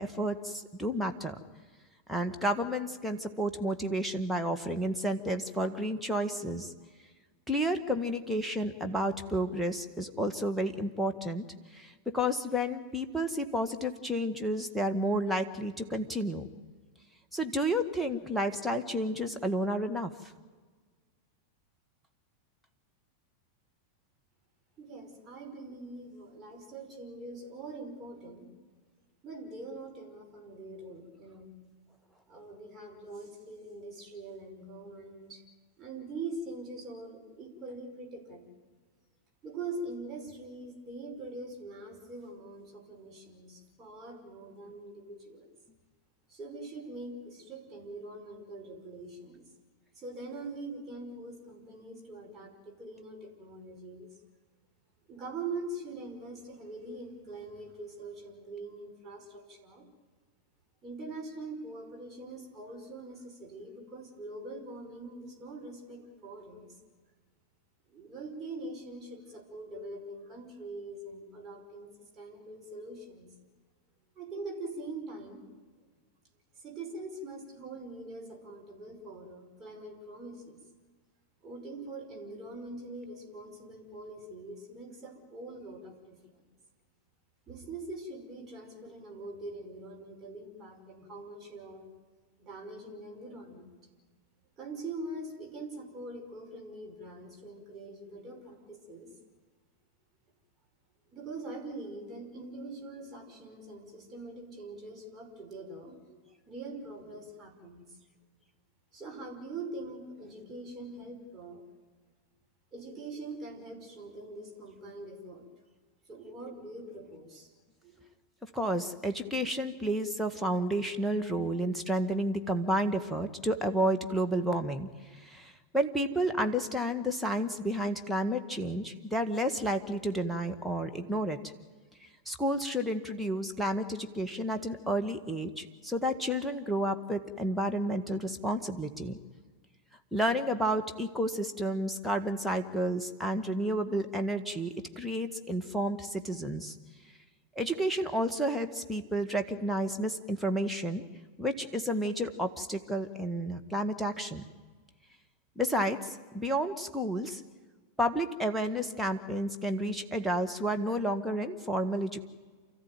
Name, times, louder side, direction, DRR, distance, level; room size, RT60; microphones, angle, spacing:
voice 1, 0.0-1.4 2.1-6.7 7.5-11.4 11.7-16.5 17.3-20.1 118.4-131.5 132.3-139.2 140.1-146.8 147.6-151.0 151.4-154.4 155.6-157.4 158.0-162.2, equal, ahead, 3 dB, 1.7 m, -31 dB
voice 2, 24.8-28.5 29.2-31.5 32.3-35.4 35.8-38.4 39.4-45.5 46.3-49.4 49.9-54.1 55.1-59.8 60.8-66.8 67.9-73.3 74.2-75.4 76.6-80.6 81.4-86.4 87.5-91.9 92.4-93.8 94.6-99.1 101.1-106.2 106.5-108.0 108.9-111.6 112.7-115.5 116.1-117.5 117.8-118.0, right 2 dB, 25° right, 1 dB, 5.3 m, -43 dB
29.0 x 14.0 x 9.3 m, 1.4 s
figure-of-eight pair, 90°, 0 cm